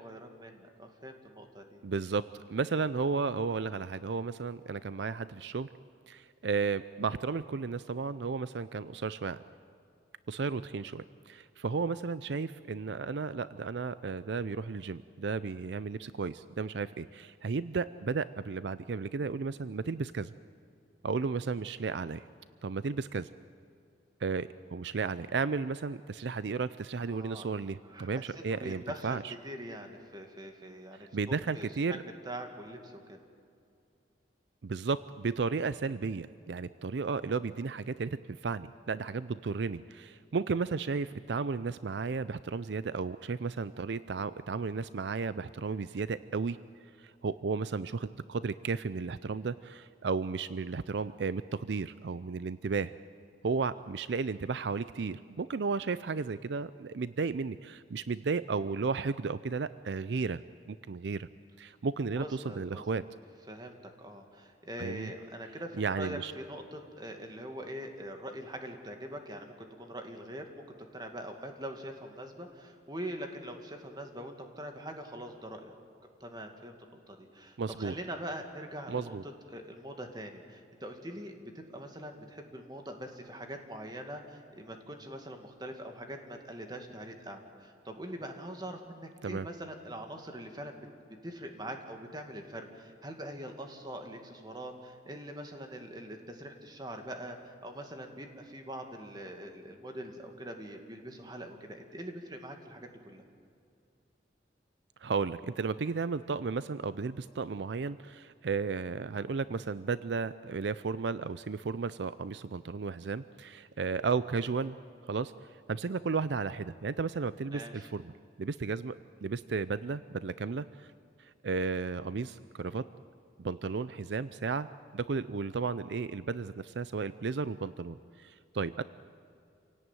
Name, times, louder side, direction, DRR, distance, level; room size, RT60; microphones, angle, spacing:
voice 1, 0.0-1.8 27.1-27.5 27.9-31.7 32.2-33.2 62.2-62.8 63.5-70.6 70.9-75.7 76.2-90.9 91.2-103.2 117.5-117.9, right 1 dB, 25° right, 4 dB, 2.2 m, -43 dB
voice 2, 1.8-5.7 6.1-9.4 10.3-20.3 21.0-22.3 22.6-23.3 24.2-29.3 31.0-32.0 34.6-46.6 47.0-52.9 53.4-60.4 60.7-61.3 61.6-63.0 64.8-65.1 65.8-66.3 77.6-77.9 78.9-79.2 89.2-89.5 105.0-114.8 115.1-115.3 115.7-118.1 118.4-118.9 119.2-120.9 121.2-122.9 123.4-128.8, right 4 dB, 75° right, 15 dB, 0.5 m, -34 dB
27.5 x 17.5 x 9.1 m, 2.4 s
head